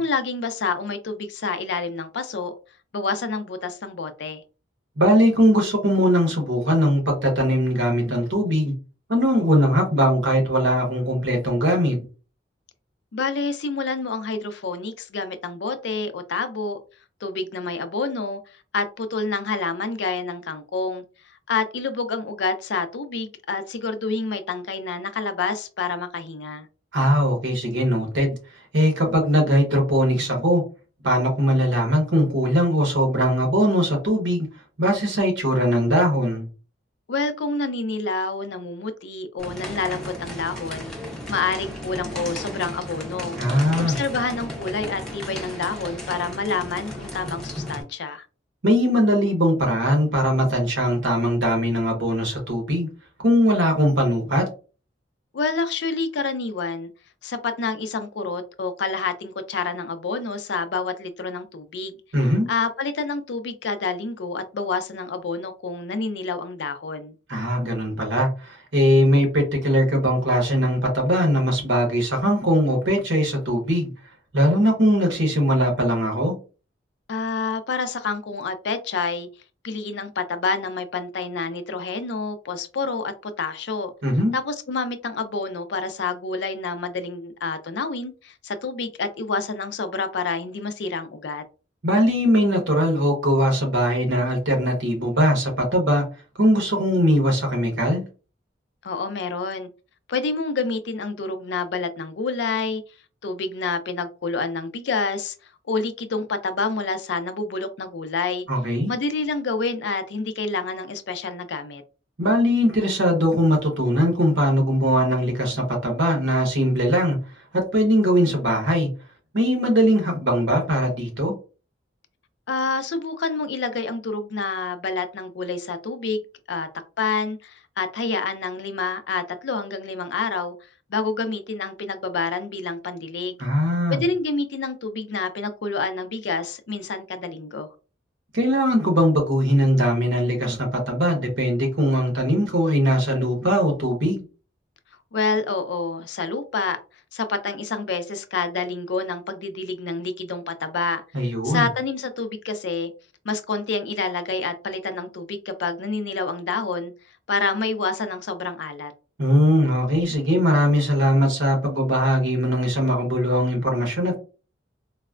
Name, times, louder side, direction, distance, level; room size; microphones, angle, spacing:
voice 1, 0.0-2.5 2.9-4.4 13.1-16.8 17.2-21.0 21.5-26.7 37.1-40.9 41.3-43.4 43.8-48.3 55.3-56.9 57.2-61.9 62.5-67.1 77.1-79.3 79.6-83.9 84.3-91.4 98.8-99.7 100.1-102.8 103.2-105.3 105.7-108.5 108.9-111.8 122.5-126.2 126.5-126.7 127.0-130.5 130.9-133.3 133.9-137.7 145.1-146.8 147.1-152.9 153.2-156.9 157.3-158.9, left 4 dB, 65° left, 0.5 m, -28 dB
voice 2, 5.0-8.7 9.1-12.0 26.9-28.3 28.7-30.6 31.0-34.5 34.8-36.5 43.4-44.0 48.6-52.9 53.2-54.4 62.1-62.5 67.3-73.9 74.3-76.3 84.0-84.3 91.8-96.1 96.4-98.0 108.5-108.9 112.2-117.2 117.5-118.9 119.3-121.4 133.4-134.0 138.3-144.2 151.1-151.7 159.2-164.2, equal, 80° right, 1.1 m, -20 dB
sound 1, 39.4-47.8, left 1 dB, 5° left, 0.7 m, -35 dB
4.0 x 2.1 x 2.4 m
head